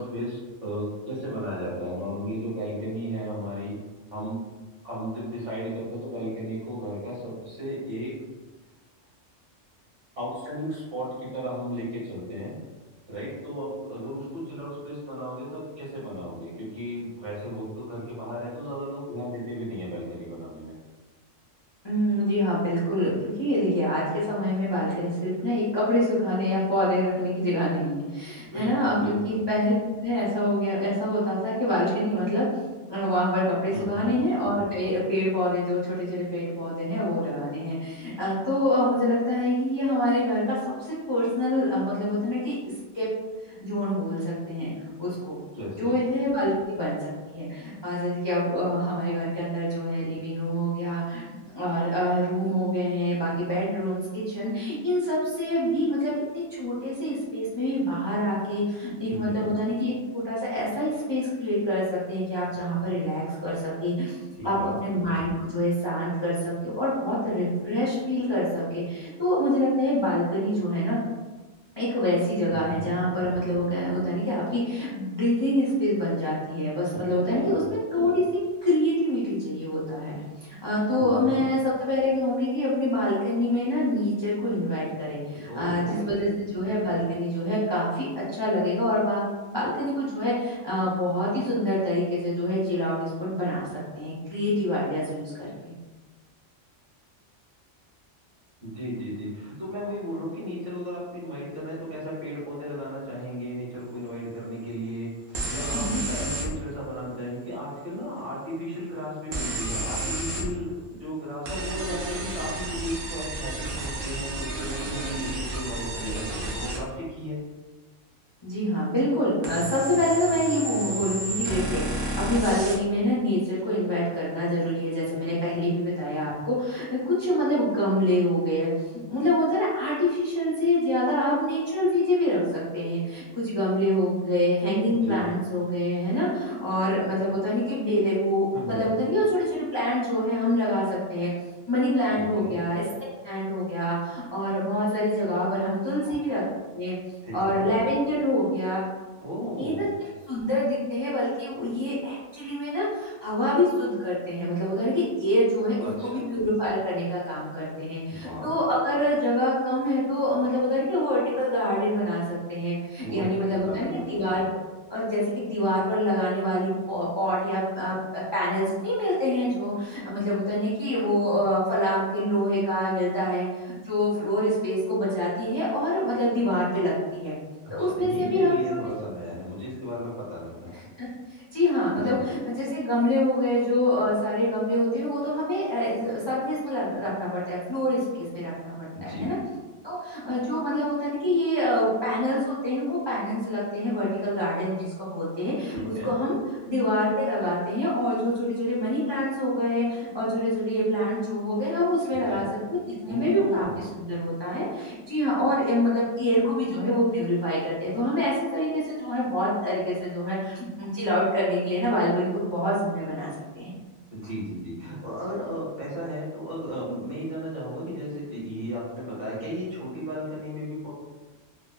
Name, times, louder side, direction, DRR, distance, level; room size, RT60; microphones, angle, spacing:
voice 1, 0.0-3.7 4.1-4.4 4.8-8.1 10.2-12.6 13.1-20.7 28.5-29.4 33.7-34.2 45.5-46.0 59.1-59.5 64.4-64.7 72.5-73.0 76.9-77.6 81.0-81.4 85.3-86.3 98.6-117.4 134.9-135.2 138.5-138.9 142.1-142.6 147.2-147.7 149.2-149.8 155.8-156.2 158.1-158.6 163.0-164.2 177.8-180.7 181.9-182.2 188.9-189.3 195.7-196.1 202.3-202.4 203.1-203.9 214.1-220.9, equal, 70° right, -7 dB, 1.5 m, -34 dB
voice 2, 21.8-29.7 30.0-32.4 32.9-42.5 42.9-43.1 43.4-44.7 45.0-45.4 45.8-51.2 51.5-71.0 71.8-77.6 77.9-78.2 78.6-93.7 93.9-95.7 105.7-106.0 118.4-141.3 141.7-142.8 143.2-146.4 146.7-146.9 147.3-148.8 149.6-149.9 150.3-164.4 164.9-177.3 177.7-178.8 181.0-189.3 189.8-196.4 196.6-213.3 213.6-213.7, left 1 dB, 40° left, -8 dB, 0.3 m, -26 dB
sound 1, 105.3-106.5 109.3-110.5 111.5-116.8 119.4-122.8, right 2 dB, 55° right, 0.7 m, -31 dB
3.2 x 2.0 x 2.2 m, 1.2 s
omnidirectional pair, 1.3 m